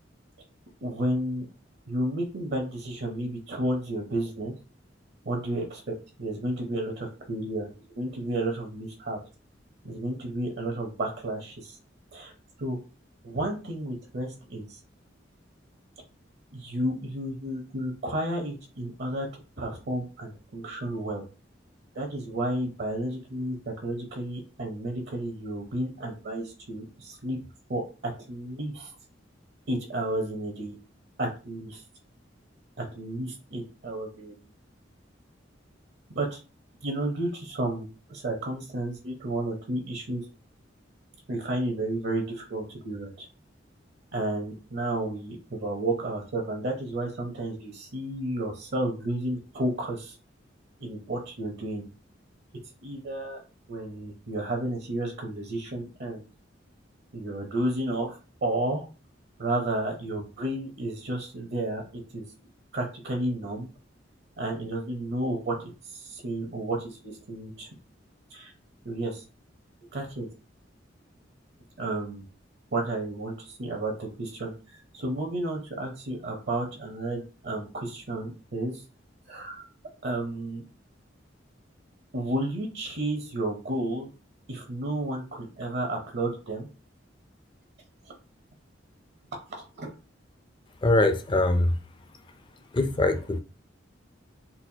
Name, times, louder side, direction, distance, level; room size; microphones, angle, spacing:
voice 1, 0.8-1.5 1.9-4.5 5.2-5.8 6.2-9.2 9.8-11.8 12.1-12.3 12.6-12.8 13.2-14.8 16.5-19.3 19.6-21.2 21.9-27.4 27.7-28.9 29.7-30.7 31.2-31.8 32.8-34.3 36.1-36.4 36.8-40.2 41.3-43.3 44.1-50.1 50.8-51.9 52.8-53.4 53.7-56.2 57.1-58.9 59.4-61.8 62.1-62.3 62.7-63.7 64.4-67.7 68.3-68.5 68.8-69.2 69.9-70.3 71.8-72.3 72.7-78.8 79.3-79.7 80.0-80.6 82.1-84.1 84.5-86.7 89.3-89.9, right 1 dB, 65° right, 0.7 m, -32 dB
voice 2, 90.8-91.8 92.7-93.4, left 2 dB, 25° left, 0.4 m, -22 dB
4.1 x 2.2 x 2.7 m
head